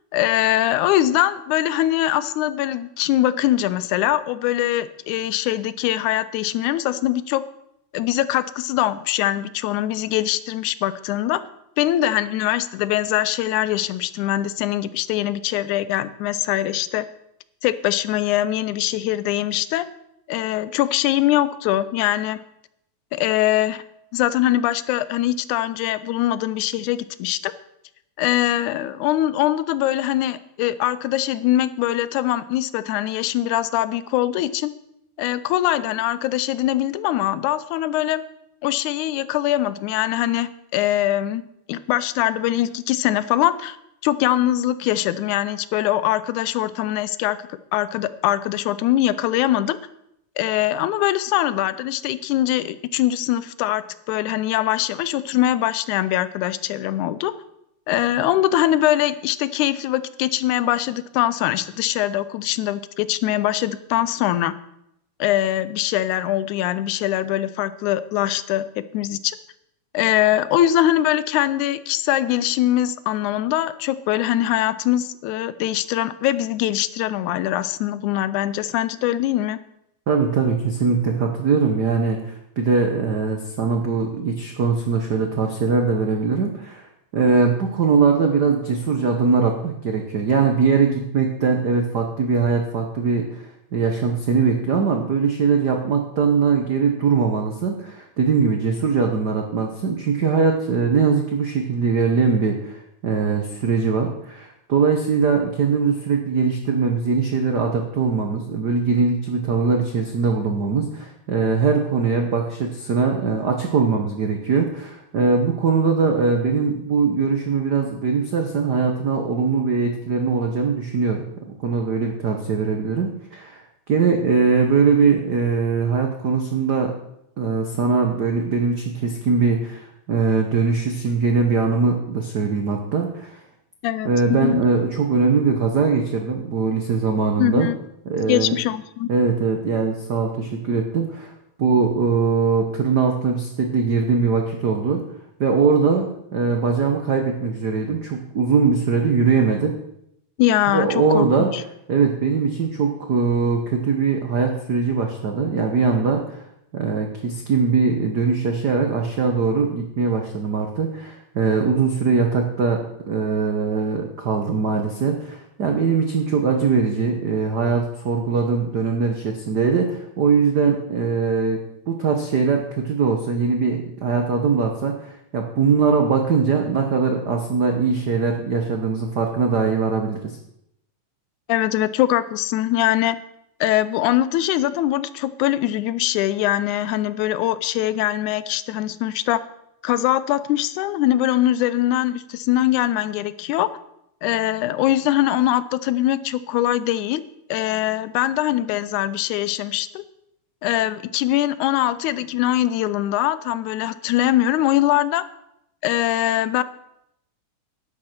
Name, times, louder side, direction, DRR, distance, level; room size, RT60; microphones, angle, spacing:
voice 1, 0.1-7.4 7.9-11.4 11.8-17.1 17.6-19.9 20.3-22.4 23.1-23.8 24.1-27.5 28.2-34.7 35.2-38.2 38.6-43.8 44.0-47.4 47.7-49.8 50.4-57.3 57.9-64.5 65.2-68.7 68.9-69.4 69.9-79.6 133.8-134.6 137.4-137.8 138.3-139.1 150.4-151.6 181.5-183.2 183.6-189.4 189.8-193.7 194.2-197.2 197.5-200.0 200.6-205.2 205.8-206.6, left 13 dB, 90° left, 15 dB, 2.1 m, -22 dB
voice 2, 80.1-121.2 121.6-126.9 127.4-133.4 134.0-137.7 138.1-138.5 139.1-141.3 141.6-145.0 145.4-149.7 150.7-151.5 151.9-156.4 156.7-171.6 171.9-180.4, right 5 dB, 75° right, 3 dB, 0.9 m, -21 dB
11.5 x 8.8 x 6.0 m, 0.79 s
omnidirectional pair, 3.4 m